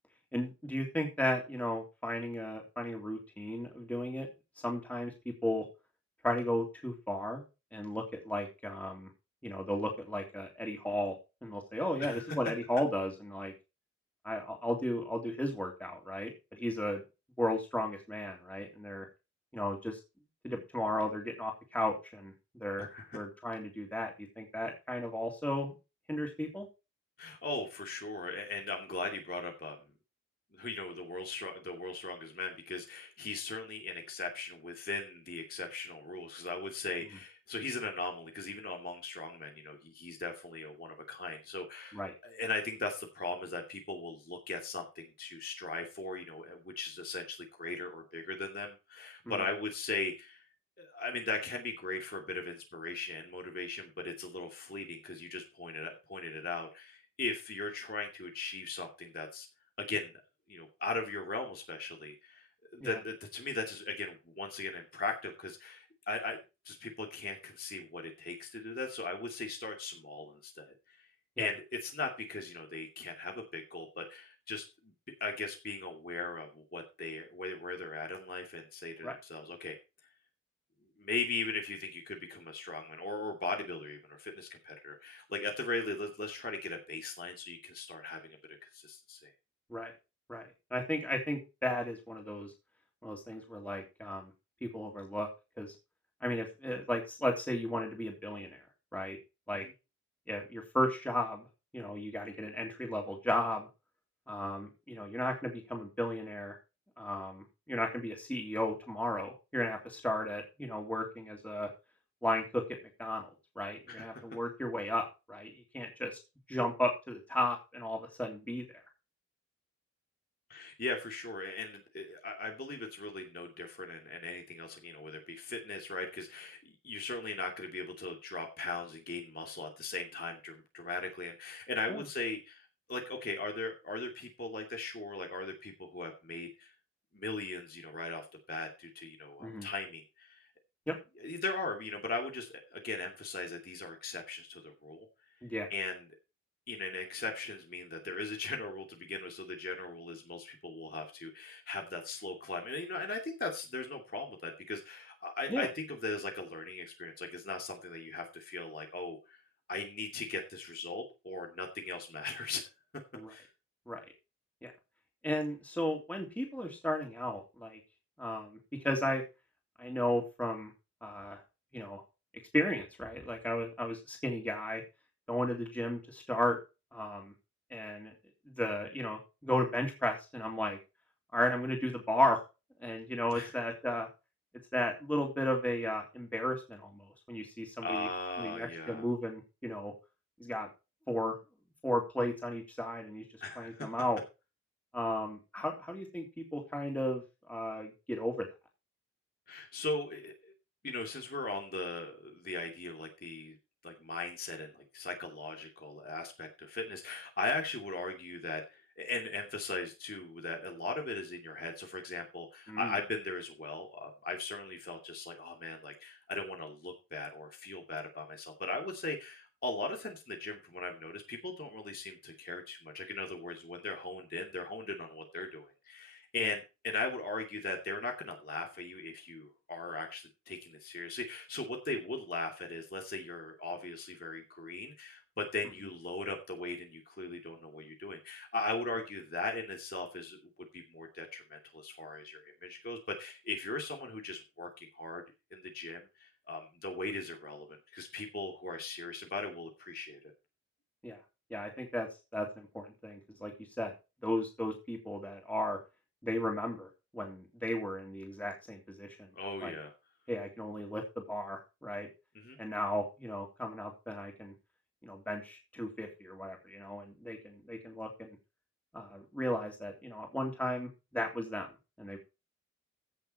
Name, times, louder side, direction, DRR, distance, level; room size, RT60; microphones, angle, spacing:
voice 1, 0.3-4.3 4.6-5.6 6.2-7.4 7.7-9.1 9.4-11.1 11.4-13.5 14.2-17.0 17.4-19.1 19.5-20.0 20.4-22.3 22.6-25.7 26.1-26.7 41.9-42.1 49.3-49.4 62.8-63.0 71.4-71.5 79.0-79.2 89.7-89.9 90.3-92.5 93.0-94.3 94.6-95.3 95.6-95.7 96.2-98.6 98.9-99.2 99.5-99.7 100.3-101.5 101.7-103.7 104.3-106.6 107.0-111.7 112.2-113.3 113.5-116.2 116.5-118.6 131.9-132.0 139.4-139.7 140.9-141.0 145.4-145.7 155.5-155.7 163.1-163.3 163.9-164.0 164.6-164.7 165.2-167.8 168.2-168.6 168.8-169.2 169.8-170.7 171.0-171.4 171.7-172.0 172.5-174.8 175.3-176.6 176.9-177.3 177.7-178.1 178.5-180.8 181.3-182.4 182.8-184.1 184.7-188.1 188.4-189.9 190.4-190.7 191.1-191.4 191.8-193.2 193.6-194.2 194.9-198.5 212.7-213.0 251.0-251.2 251.5-252.1 252.3-253.5 253.8-253.9 254.2-255.8 256.2-256.9 257.1-259.3 259.6-259.8 260.3-262.1 262.6-264.5 265.0-268.4 268.9-271.7 272.0-272.2, left 1 dB, 10° left, 1 dB, 3.3 m, -35 dB
voice 2, 12.0-12.4 22.8-23.2 27.2-29.8 30.5-50.4 50.8-59.5 59.8-60.1 60.5-62.5 62.7-66.4 66.6-70.7 71.4-74.9 75.2-79.8 81.0-89.3 99.5-99.7 113.9-114.3 120.5-136.7 137.1-140.4 141.2-145.1 145.7-146.1 146.7-159.4 159.7-162.7 163.3-163.5 183.3-183.5 187.8-189.1 193.4-193.9 199.5-200.5 200.8-203.6 203.8-245.2 245.5-250.2 259.4-259.9 262.3-262.6, left 3 dB, 45° left, 3 dB, 2.6 m, -39 dB
15.5 x 7.3 x 4.5 m, 0.28 s
head